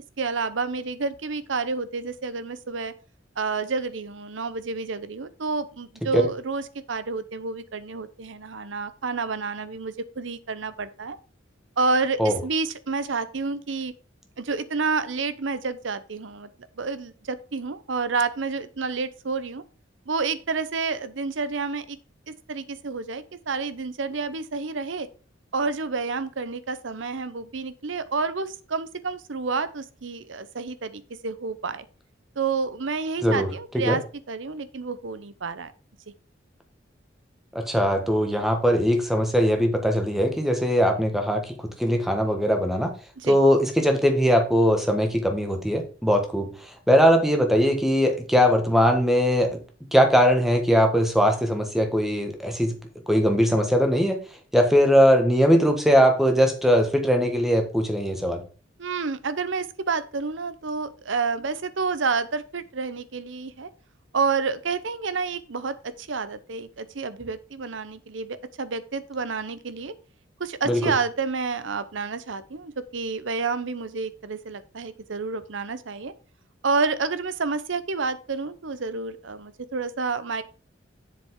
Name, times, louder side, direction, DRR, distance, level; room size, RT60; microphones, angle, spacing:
voice 1, 0.0-2.9 3.4-11.2 11.8-13.9 14.4-16.5 16.8-19.6 20.1-22.0 22.3-25.1 25.5-31.9 32.4-35.7 43.2-43.4 58.8-63.7 64.1-69.9 70.4-76.1 76.6-80.4, right 4 dB, 75° right, 14 dB, 0.8 m, -29 dB
voice 2, 37.5-41.5 41.8-42.9 43.3-46.5 46.9-49.5 49.9-52.7 53.1-54.2 54.5-58.4 70.7-70.9, equal, ahead, 4 dB, 1.5 m, -20 dB
7.5 x 7.1 x 3.7 m, 0.36 s
head